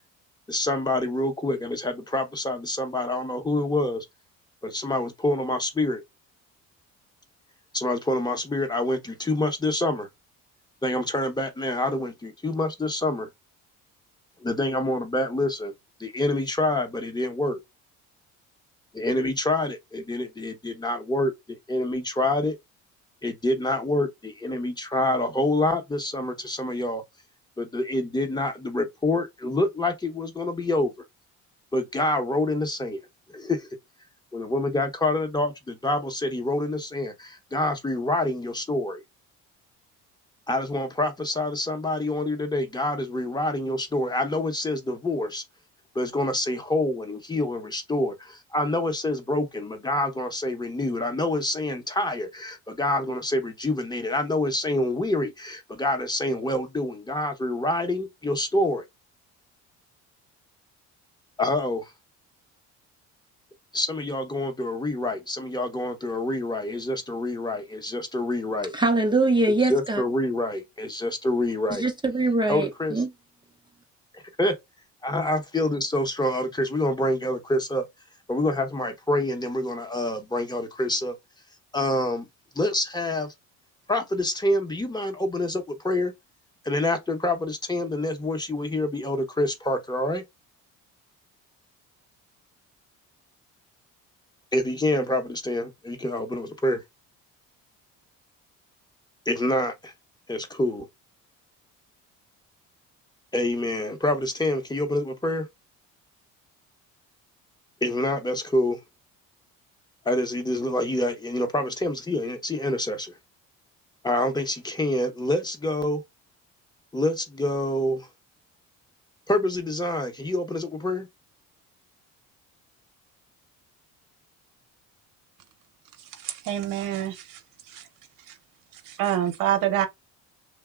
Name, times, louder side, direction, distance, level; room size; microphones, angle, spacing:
voice 1, 0.5-4.1 4.6-6.0 7.7-10.1 10.8-13.3 14.4-15.7 16.0-17.6 18.9-22.6 23.2-27.0 27.6-30.9 31.7-33.0 33.3-33.7 34.3-39.0 40.5-45.4 45.9-58.8 61.4-61.9 63.7-68.7 69.6-71.8 72.5-73.0 74.1-74.6 75.0-77.9 78.3-81.2 81.7-82.3 82.5-83.3 83.9-86.1 86.6-90.2 94.5-96.8 99.2-99.9 100.3-100.9 103.3-105.5 107.8-108.8 110.0-113.2 114.0-116.0 116.9-118.1 119.3-121.1, left 1 dB, 10° left, 0.9 m, -27 dB
voice 2, 68.7-70.0 71.7-73.1, right 2 dB, 15° right, 0.6 m, -23 dB
voice 3, 126.2-127.4 127.7-127.8 128.3-128.4 128.9-129.9, right 11 dB, 65° right, 0.8 m, -26 dB
2.8 x 2.1 x 2.3 m
supercardioid pair, 70°, 35 cm